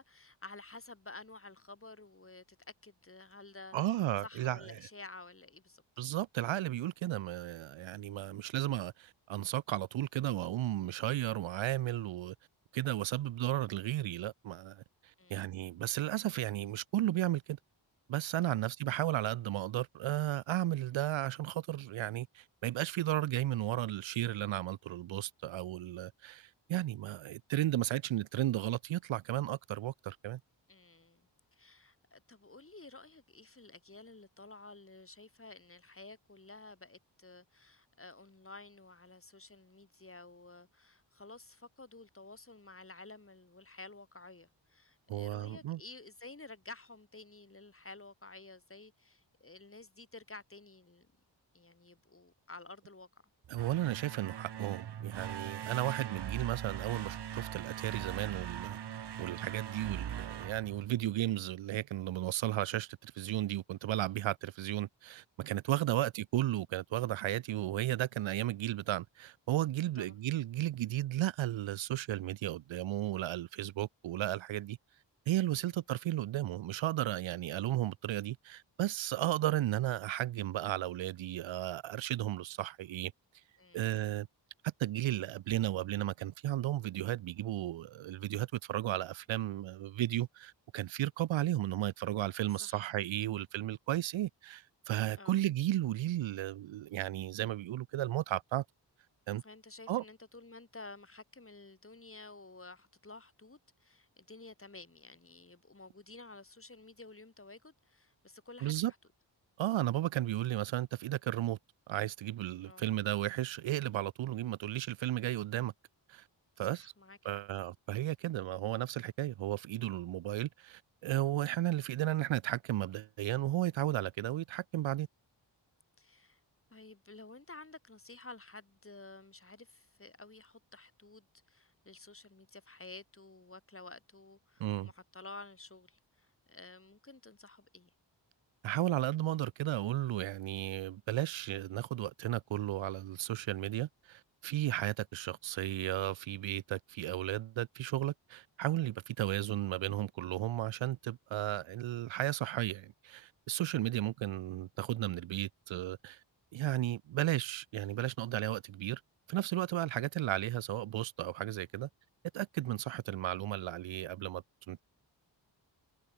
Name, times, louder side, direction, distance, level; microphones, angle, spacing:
voice 1, 0.0-2.6 2.8-3.9 4.2-5.8 15.2-15.5 18.4-18.6 30.7-51.1 51.5-53.1 65.9-66.1 70.0-70.2 75.5-75.7 83.6-84.0 92.5-92.8 95.2-95.4 99.4-108.7 112.6-112.8 116.6-117.4 126.0-126.4 126.7-137.9 153.9-154.0, left 3 dB, 30° left, 5.4 m, -52 dB
voice 2, 3.7-4.6 6.0-12.3 12.7-17.6 18.1-30.4 45.1-45.8 53.5-74.8 75.3-83.1 83.7-84.3 84.6-98.6 99.3-99.4 99.9-100.0 108.6-108.9 109.6-111.6 111.9-115.7 116.1-116.2 116.6-116.9 117.2-125.1 134.6-134.9 138.6-156.2 156.5-159.0 159.3-161.9 162.3-164.8, right 14 dB, 85° right, 0.5 m, -34 dB
sound 1, 53.4-61.4, right 9 dB, 60° right, 0.8 m, -41 dB
wide cardioid pair, 85°, 45 cm